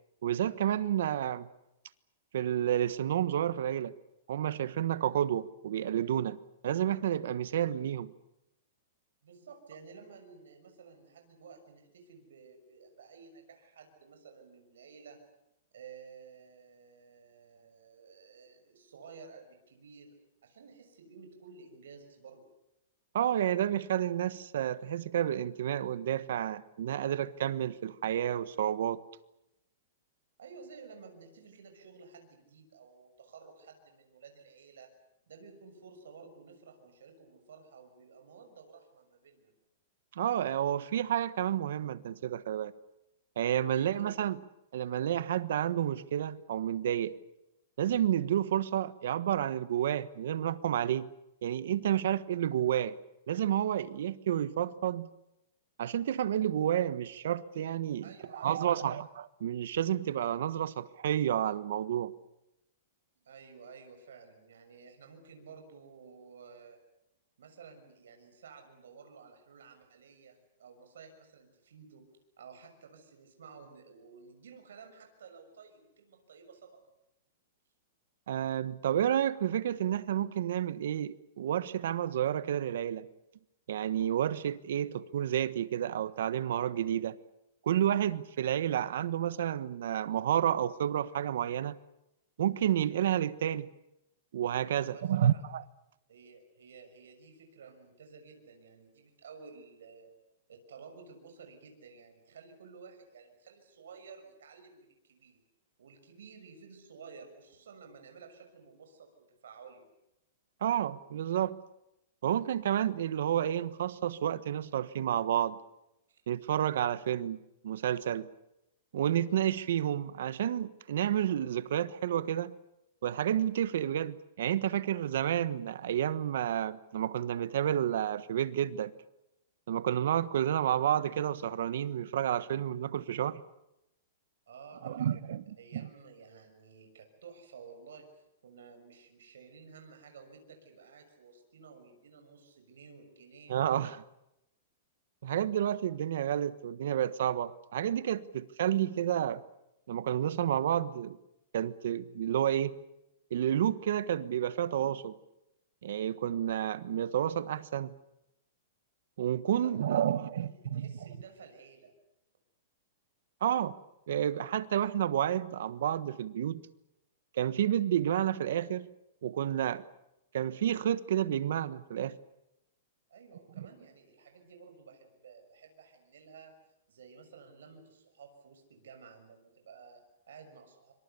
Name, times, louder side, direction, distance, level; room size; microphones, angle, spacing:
voice 1, 0.2-1.5 2.3-3.9 4.3-6.4 6.6-8.1 23.1-29.0 40.2-42.7 43.4-44.4 44.7-47.1 47.8-51.1 51.4-52.9 53.3-55.1 55.8-58.0 58.3-62.1 78.3-83.1 83.7-87.2 87.6-91.8 92.4-93.7 94.3-95.6 110.6-111.5 112.2-115.6 116.3-118.3 118.9-122.5 123.0-128.9 129.7-133.4 134.8-135.9 143.5-144.0 145.2-149.4 149.9-151.2 151.5-152.8 153.3-155.2 155.8-157.9 159.2-160.9 163.4-163.7 164.1-166.6 167.3-168.9 169.2-169.8 170.3-172.2 173.6-173.7, right 10 dB, 65° right, 1.3 m, -30 dB
voice 2, 9.2-15.2 15.7-20.1 20.4-22.4 30.4-34.9 35.3-39.6 43.7-44.2 58.0-58.6 58.8-59.0 63.2-66.8 67.4-72.1 72.4-76.8 94.8-95.4 96.1-100.1 100.5-105.4 105.8-109.8 116.1-116.2 134.5-135.2 135.6-143.6 159.6-160.0 160.6-161.9 173.1-176.5 176.9-180.9, right 5 dB, 90° right, 6.4 m, -53 dB
26.5 x 25.0 x 6.9 m
hypercardioid pair, 165°, 0 cm